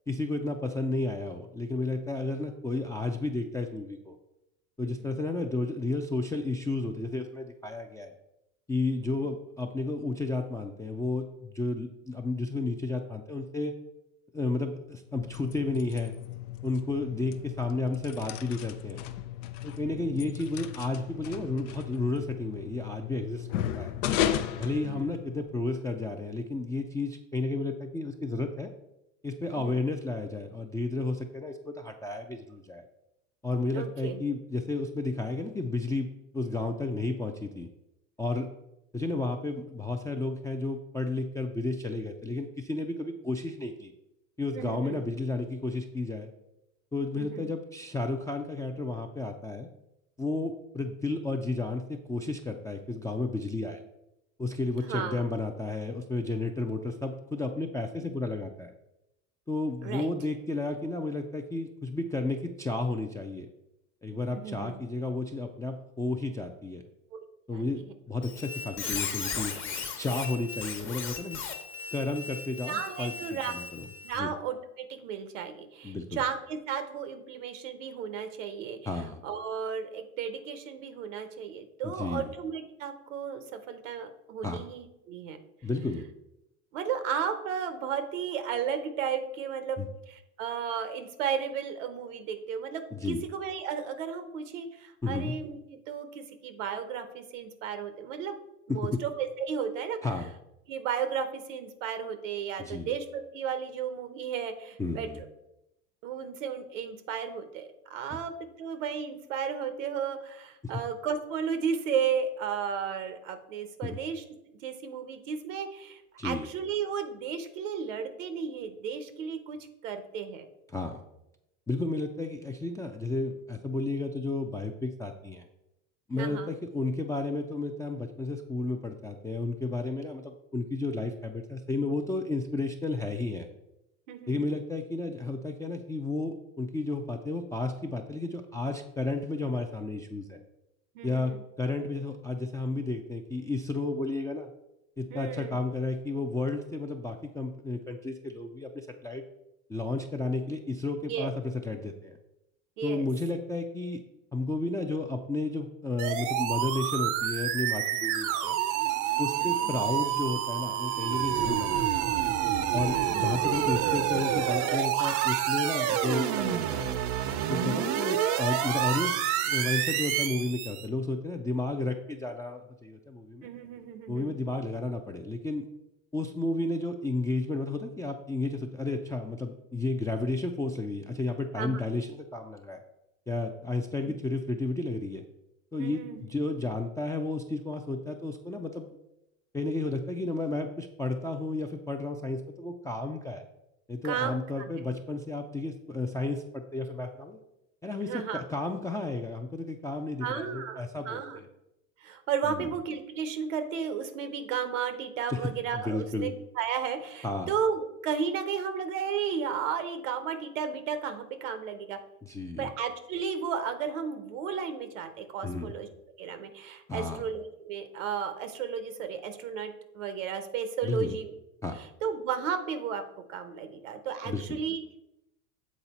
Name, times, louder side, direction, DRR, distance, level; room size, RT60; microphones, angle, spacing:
voice 1, 0.1-4.1 4.8-8.1 8.7-13.7 14.3-16.1 16.6-19.1 19.6-23.9 24.6-28.7 29.2-32.8 33.4-37.7 38.2-38.5 38.9-43.9 44.4-46.3 46.9-49.7 50.2-53.8 54.4-58.7 59.5-63.5 64.0-66.8 67.5-69.5 70.0-71.4 71.9-73.9 74.2-74.3 75.8-76.2 78.9-79.2 81.8-82.3 84.4-84.7 85.6-86.0 89.8-89.9 92.9-93.2 95.0-95.4 98.7-98.8 100.0-100.3 102.6-102.9 104.8-105.2 108.1-108.2 113.8-114.0 116.2-116.5 120.7-121.0 121.7-125.5 126.1-133.5 134.3-140.4 141.0-141.3 141.6-144.5 145.0-149.2 149.7-151.3 151.6-152.2 152.8-154.0 154.3-158.6 159.2-162.2 162.7-167.0 167.5-169.1 169.4-173.5 174.1-175.7 176.1-182.8 183.3-185.2 185.7-189.0 189.5-193.4 193.9-197.4 197.8-201.2 202.5-202.7 205.3-205.4 205.7-206.3 207.2-207.5 212.2-212.7 215.4-215.7 216.9-217.2 220.8-221.2 221.6-221.8 224.3-224.6, left 3 dB, 10° left, 1 dB, 0.4 m, -32 dB
voice 2, 8.9-9.3 17.0-17.3 19.9-20.3 24.6-25.1 29.5-29.8 33.7-34.2 44.5-45.0 47.2-47.5 54.9-55.2 59.8-60.1 64.3-64.8 67.1-67.3 67.5-67.9 72.7-73.5 74.0-85.4 86.7-98.4 98.7-100.0 100.7-105.1 106.0-114.2 114.6-120.5 126.1-126.5 134.1-134.6 140.9-141.4 145.1-145.6 151.1-151.3 152.8-153.1 159.4-159.7 162.8-163.3 173.4-174.4 181.6-181.8 184.0-184.2 185.8-186.3 194.0-194.4 198.0-198.4 200.2-201.4 202.0-212.0 212.6-215.9 216.2-221.3 221.7-223.0 223.3-225.0, right 7 dB, 85° right, 10 dB, 0.9 m, -34 dB
sound 1, 15.1-25.6, left 11 dB, 85° left, 0.5 m, -35 dB
Squeak, 68.2-74.2, left 5 dB, 35° left, 1.0 m, -37 dB
sound 2, 156.0-170.9, right 11 dB, 55° right, 0.6 m, -28 dB
7.3 x 3.9 x 4.1 m, 0.86 s
supercardioid pair, 100°, 37 cm